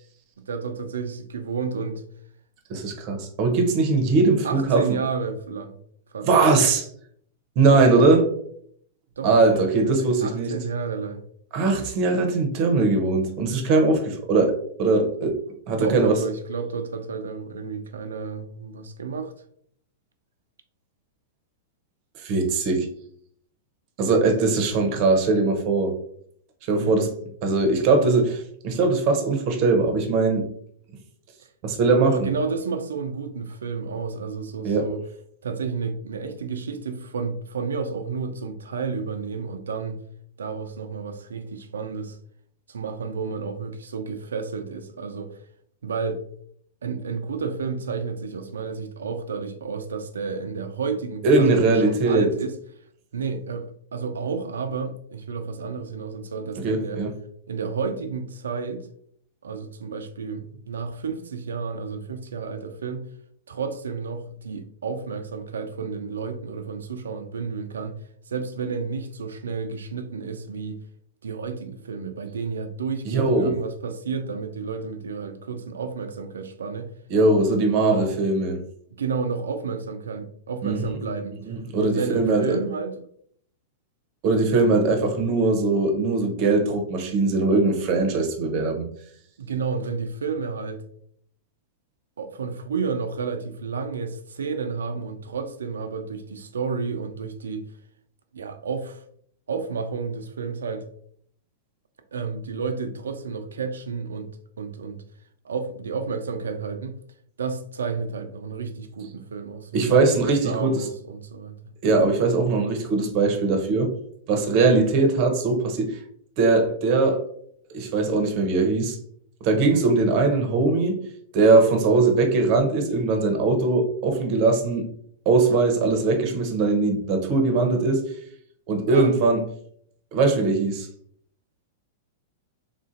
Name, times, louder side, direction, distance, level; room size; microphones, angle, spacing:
voice 1, 0.5-2.0 4.4-5.8 6.1-6.3 7.6-7.8 9.2-9.6 9.8-11.2 15.8-19.3 26.8-27.1 32.0-35.0 35.4-40.0 40.4-42.2 42.7-45.4 45.8-46.2 46.8-52.6 53.1-57.0 57.5-58.9 59.4-63.1 63.5-68.0 68.3-70.8 71.2-76.9 77.9-78.1 79.0-81.4 81.8-83.0 84.5-84.6 89.4-90.8 92.2-97.6 98.3-99.0 99.5-100.8 102.1-104.3 104.6-105.0 105.4-107.0 107.4-110.0 110.4-111.7 128.9-129.1, right 5 dB, 80° right, 0.4 m, -31 dB
voice 2, 2.7-4.9 6.2-6.9 7.6-8.3 9.2-10.5 11.5-15.4 15.7-16.2 22.2-22.9 24.0-26.0 26.7-27.1 27.4-30.5 31.6-32.3 34.6-34.9 51.2-52.3 56.6-57.1 73.0-73.6 77.1-78.6 80.6-80.8 81.5-82.6 84.2-88.9 109.7-110.8 111.8-114.0 114.3-116.0 116.4-117.2 117.7-119.0 119.4-121.0 121.3-124.9 125.3-128.0 128.7-129.4 130.1-130.9, right 3 dB, 50° right, 0.8 m, -20 dB
3.6 x 2.5 x 2.5 m
hypercardioid pair, 105°, 0 cm